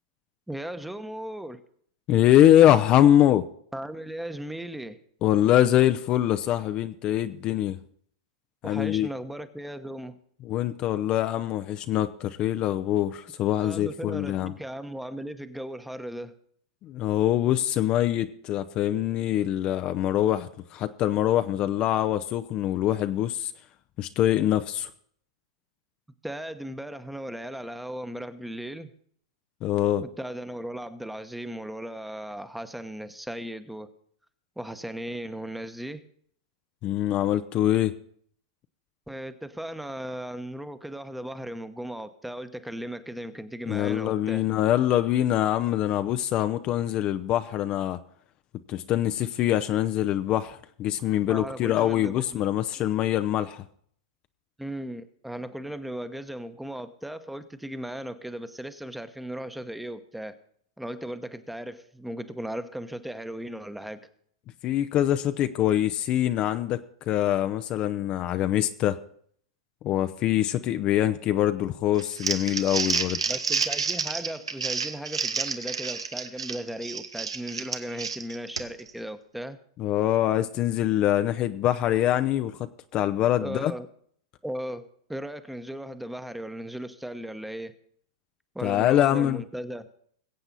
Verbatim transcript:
يا زومور، ايه يا حمو؟ عامل ايه يا زميلي؟ والله زي الفل يا صاحبي. انت ايه الدنيا؟ عامل وحشنا، ايه؟ اخبارك ايه يا زومو؟ وانت والله يا عم وحشنا اكتر. ايه الاخبار؟ صباحك يا زي عم فين الفل يا عم. اراضيك يا عم، وعامل ايه في الجو الحر ده؟ اهو بص ميت فاهمني. المراوح حتى المراوح مطلعه هوا سخن، والواحد بص مش طايق نفسه. كنت قاعد امبارح انا والعيال على قهوه امبارح بالليل. كنت اه. قاعد انا والولا عبد العظيم والولا حسن السيد و... وحسنين والناس دي. امم عملتوا ايه؟ اتفقنا نروحوا كده واحده بحر يوم الجمعه وبتاع، قلت اكلمك كده يمكن تيجي معانا يلا وبتاع. بينا يلا بينا يا عم. ده انا بص هموت وانزل البحر. انا كنت مستني سيف يجي عشان انزل البحر. جسمي بقاله احنا كتير كلنا قوي بص ما لمسش المية المالحة. امم احنا كلنا بنبقى اجازه يوم الجمعه وبتاع، فقلت تيجي معانا وكده، بس لسه مش عارفين نروح شاطئ ايه وبتاع. انا قلت برضك انت عارف، ممكن تكون عارف كام شاطئ حلوين ولا حاجه. في كذا شاطئ كويسين عندك، آه، مثلا عجميستا. وفي شاطئ بيانكي برضو الخاص جميل قوي برضو. بس مش عايزين حاجه مش عايزين حاجه في الجنب ده كده وبتاع، الجنب ده غريق وبتاع، عايزين ننزلوا حاجه ناحيه الميناء الشرقي كده وبتاع. اه عايز تنزل آه، ناحية بحر يعني والخط بتاع البلد ده. اه اه، ايه رايك ننزلوا واحده بحري ولا ننزلوا ستانلي ولا ايه؟ ولا تعالى يا نروح عم. المنتزه؟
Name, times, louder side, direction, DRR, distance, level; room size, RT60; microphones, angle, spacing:
voice 1, 0.5-1.6 3.7-5.0 8.6-10.2 13.6-16.3 26.2-28.9 30.0-33.9 34.6-36.0 39.1-44.5 51.3-52.4 54.6-60.4 60.8-64.1 73.3-79.6 83.4-83.9 84.4-87.7 88.5-89.9, right 1 dB, 5° right, 11 dB, 0.9 m, -37 dB
voice 2, 2.1-3.4 5.2-7.8 8.6-9.1 10.4-14.5 16.8-23.5 24.0-24.9 29.6-30.0 36.8-37.9 43.7-48.0 48.7-53.6 64.6-69.0 69.8-73.2 79.8-83.7 88.6-89.4, left 12 dB, 35° left, 10 dB, 0.6 m, -24 dB
Crumpling crinkling, 72.0-78.9, right 5 dB, 90° right, 1.1 m, -30 dB
21.5 x 8.0 x 4.1 m, 0.62 s
hypercardioid pair, 110°, 3 cm